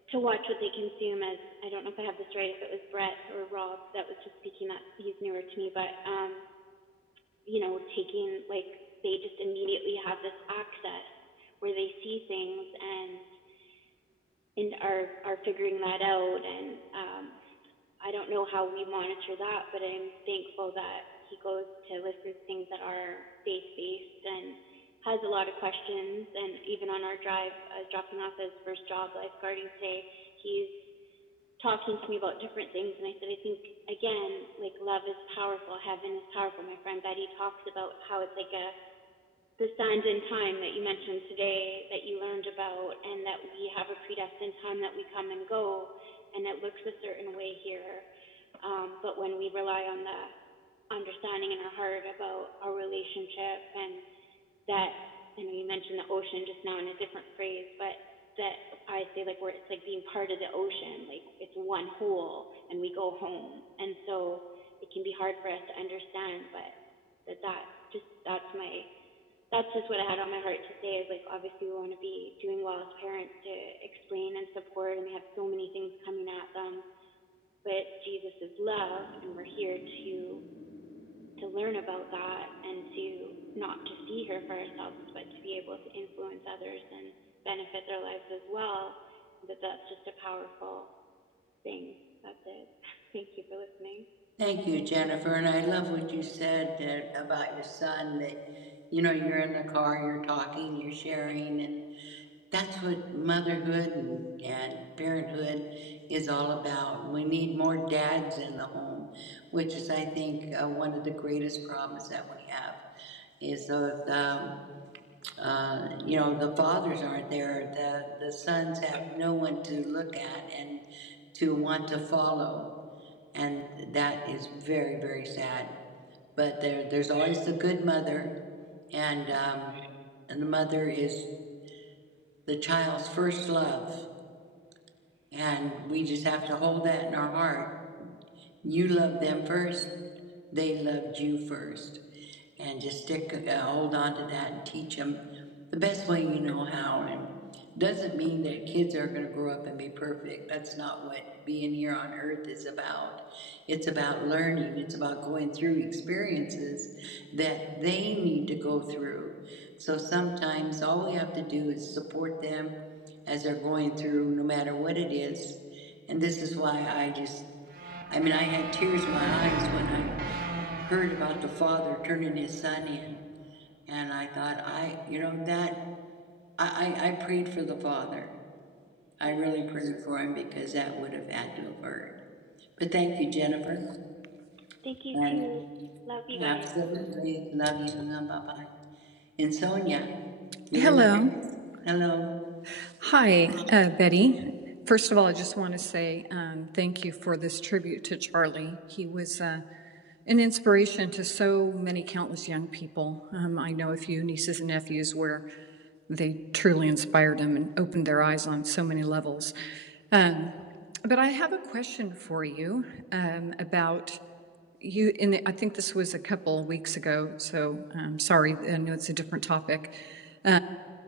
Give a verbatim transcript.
to watch what they consume. As I don't know if I have this right, if it was Brett or Rob that was just speaking, that he's newer to me, but um, you know, taking, like, they just immediately have this access where they see things and and are are figuring that out. And um, I don't know how we monitor that, but I'm thankful that he goes to listen to things that are faith-based and has a lot of questions. And even on our drive, I was dropping off his first job lifeguarding today, he's talking to me about different things. And I said, I think, again, like, love is powerful, heaven is powerful. My friend Betty talks about how it's like a the signs in time that you mentioned today that you learned about, and that we have a predestined time that we come and go, and it looks a certain way here. Um, but when we rely on the understanding in our heart about our relationship, and that, I know you mentioned the ocean just now in a different phrase, but that I say, like, where it's like being part of the ocean, like it's one whole, and we go home. And so it can be hard for us to understand, but that that just, that's my, that's just what I had on my heart to say, is like, obviously we want to be doing well as parents to explain and support, and we have so many things coming at them, but Jesus is love, and we're here to to learn about that, and to not just be here for ourselves, but to be able to influence others and benefit their lives as well. That that's just a powerful thing. That's it. Thank you for listening. Thank you, Jennifer. And I love what you said uh, about your son, that, you know, you're in the car, you're talking, you're sharing, and that's what motherhood and, and parenthood is all about. We need more dads in the home, which is, I think, uh, one of the greatest problems that we have, is those, um, uh, you know, the fathers aren't there, the, the sons have no one to look at and to want to follow. And that is very, very sad. But there, there's always the good mother, and um, and the mother is the child's first love. And we just have to hold that in our heart. You love them first, they loved you first. And just stick, uh, hold on to that and teach them the best way you know how. And doesn't mean that kids are going to grow up and be perfect. That's not what being here on earth is about. It's about learning. It's about going through experiences that they need to go through. So sometimes all we have to do is support them as they're going through, no matter what it is. And this is why I just, I mean, I had tears in my eyes when I heard about the father turning his son in. And I thought, I, you know, that, I, I prayed for the father. I really prayed for him, because that would have had to have hurt. But thank you, Jennifer. Thank you, and too. Love you guys. Absolutely. Love you. Bye-bye. And Sonia. Hello. Hello. Hi, uh, Betty. First of all, I just want to say um, thank you for this tribute to Charlie. He was uh, an inspiration to so many countless young people. Um, I know a few nieces and nephews where they truly inspired them and opened their eyes on so many levels. Um, but I have a question for you um, about you. In the, I think this was a couple weeks ago, so um, sorry, I know it's a different topic. Uh,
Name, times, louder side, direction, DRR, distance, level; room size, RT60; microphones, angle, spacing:
voice 1, 0.1-6.4 7.5-8.6 9.0-11.1 11.4-13.2 13.6-13.8 14.6-17.5 18.0-30.7 31.6-33.6 33.9-38.7 39.6-50.3 50.9-54.0 54.7-55.0 55.4-58.0 58.4-58.6 58.9-61.2 61.5-66.7 67.3-67.7 67.9-68.9 69.5-73.8 74.1-74.5 74.8-76.8 77.6-80.4 81.4-87.1 87.5-88.9 89.6-90.9 91.6-91.9 92.2-94.0 179.2-179.4 184.8-185.6 186.1-186.7, right 2 dB, 30° right, 7 dB, 0.6 m, -36 dB
Wind, 78.7-87.4, left 1 dB, 75° left, 4.0 m, -50 dB
voice 2, 94.4-98.4 98.6-102.3 102.5-114.5 115.2-122.7 123.3-125.8 126.4-128.3 128.9-129.8 130.3-131.3 131.7-131.8 132.5-134.1 135.3-137.7 138.0-138.1 138.4-139.9 140.5-145.4 145.7-162.7 163.3-167.4 168.1-170.5 170.8-173.2 173.9-175.8 176.6-178.3 179.2-182.1 182.8-183.9 185.1-185.4 186.3-188.7 189.4-190.1 190.7-191.1 191.8-192.4 193.5-193.6, right 2 dB, 85° right, 5 dB, 2.0 m, -31 dB
sound 1, 167.7-172.8, right 2 dB, 55° right, 1.6 m, -35 dB
voice 3, 190.7-191.3 192.7-194.5 194.9-199.6 200.3-205.6 206.1-210.5 211.0-214.2 214.8-220.6, right 4 dB, 70° right, 15 dB, 0.7 m, -27 dB
30.0 x 25.5 x 6.9 m, 2.2 s
head